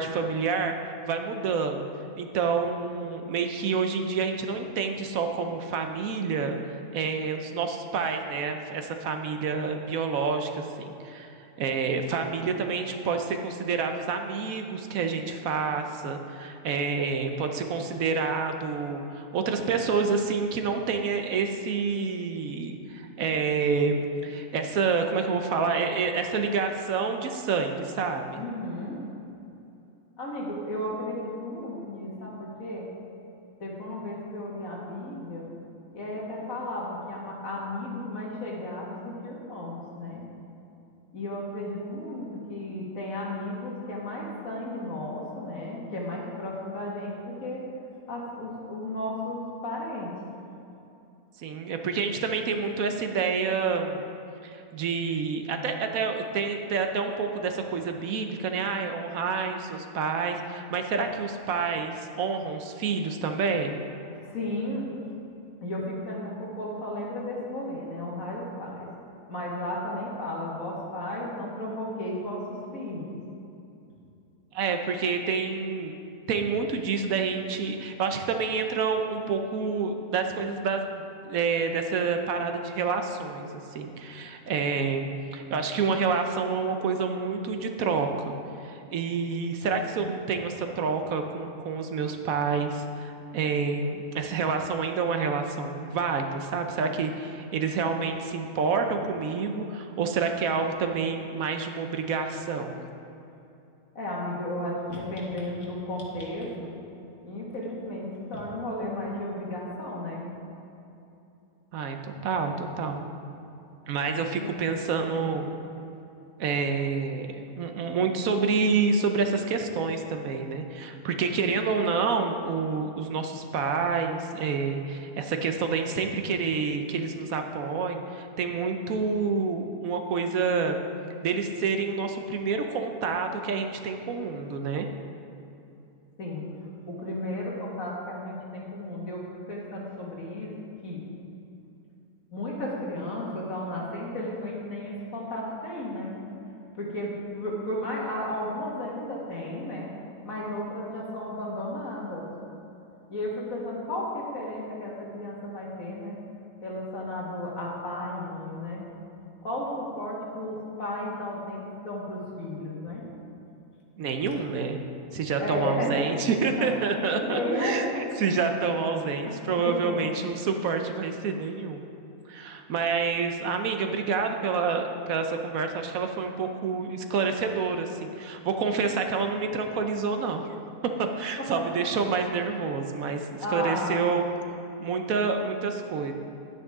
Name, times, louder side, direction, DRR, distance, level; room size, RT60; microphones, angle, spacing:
voice 1, 0.0-1.9 2.2-6.6 6.9-11.3 11.6-28.4 51.4-54.0 54.4-63.8 74.5-76.0 76.3-88.3 88.6-102.8 111.7-113.0 113.9-115.5 116.4-117.3 117.6-130.8 131.2-134.9 164.0-164.8 165.1-171.9 172.3-180.5 181.0-184.3 184.8-186.1, right 5 dB, 70° right, 5 dB, 1.1 m, -28 dB
voice 2, 28.4-29.0 30.2-32.9 33.6-35.5 35.9-40.2 41.1-47.6 48.1-50.1 64.2-64.9 65.6-68.9 69.3-73.2 103.9-106.7 107.2-110.3 114.3-114.5 115.1-115.5 136.2-139.2 139.5-140.5 140.8-141.0 142.3-146.1 146.7-149.9 150.2-152.3 153.1-156.2 156.6-158.9 159.4-163.0 165.4-166.0 166.6-166.7 167.2-168.0 169.2-169.3 169.6-169.9 183.4-184.2, left 1 dB, 65° left, -4 dB, 2.2 m, -34 dB
10.5 x 9.2 x 3.6 m, 2.8 s
omnidirectional pair, 1.5 m